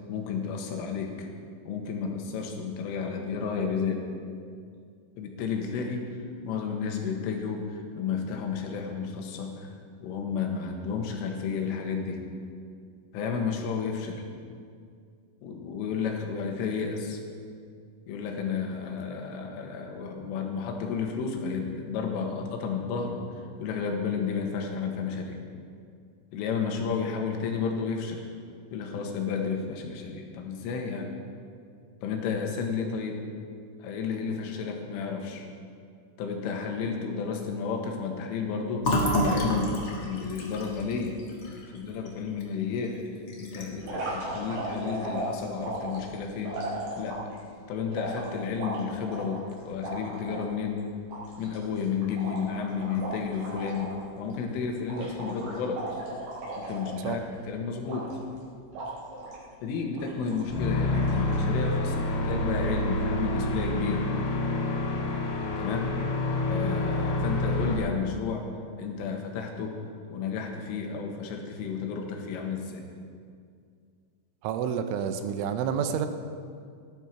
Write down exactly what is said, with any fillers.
ممكن تأثر عليك وممكن ما تأثرش وانت راجع على دراية بذلك. فبالتالي بتلاقي معظم الناس بيتجهوا لما يفتحوا مشاريعهم الخاصة وهم ما عندهمش خلفية بالحاجات دي، فيعمل مشروع ويفشل ويقول لك وبعد كده ييأس، يقول لك انا بعد ما حط كل فلوسه ضربة قطم الظهر يقول لك لا البلد دي ما ينفعش نعمل فيها مشاريع. اللي يعمل مشروع ويحاول تاني برضه ويفشل يقول لك خلاص البلد دي ما ينفعش مشاريع. طب ازاي يعني؟ طب انت يأسان ليه طيب؟ ايه اللي ايه اللي فشلك؟ ما يعرفش. طب انت حللت ودرست المواقف؟ ما التحليل برضه بيتدرب عليه، مش بيتدرب في علم الماليات. انت حللت اللي حصل وعرفت المشكلة فين؟ لا. طب انت اخدت العلم والخبرة واساليب التجارة منين؟ من ابويا، من جدي، من عمي، من التاجر الفلاني. وممكن التاجر الفلاني ده اصلا غلط، انت مش بتاعك الكلام مظبوط. فدي بتكمن المشكلة هنا. المشاريع الخاصة بتحتاج بقى علم، بتحتاج مسؤولية كبيرة. تمام؟ آه فانت قول لي عن مشروع انت فتحته ونجحت فيه او فشلت فيه وتجربتك فيه عاملة ازاي؟ هقول لك يا زميلي، يعني انا مثلا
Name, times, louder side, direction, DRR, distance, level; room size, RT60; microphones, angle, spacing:
voice 1, 0.1-1.3 1.7-4.1 5.2-6.2 6.4-9.8 10.0-12.2 13.1-14.3 15.4-17.2 18.1-23.3 23.6-25.4 26.3-28.2 28.7-31.1 32.0-33.2 33.8-35.5 36.2-41.2 41.7-43.0 43.4-46.6 47.0-47.2 47.7-50.8 51.4-55.9 56.6-58.2 59.6-64.1 65.6-65.9 66.5-68.5 68.8-69.8 70.1-72.8, left 5 dB, 90° left, 2 dB, 4.1 m, -32 dB
Fill (with liquid), 38.8-42.5 42.8-43.0 43.3-43.9, left 1 dB, 55° left, 1.4 m, -29 dB
sound 1, 43.8-47.4 47.9-50.4 50.8-50.9 51.1-54.0 54.3-54.5 54.9-57.4 57.9-58.4 58.7-59.4 59.9-60.5 60.9-61.4, right 2 dB, 60° right, 6.3 m, -37 dB
sound 2, 60.5-67.8, left 2 dB, 70° left, 5.0 m, -28 dB
voice 2, 74.4-76.1, right 8 dB, 80° right, 8 dB, 3.3 m, -29 dB
18.5 x 12.5 x 4.8 m, 2.2 s
omnidirectional pair, 5.7 m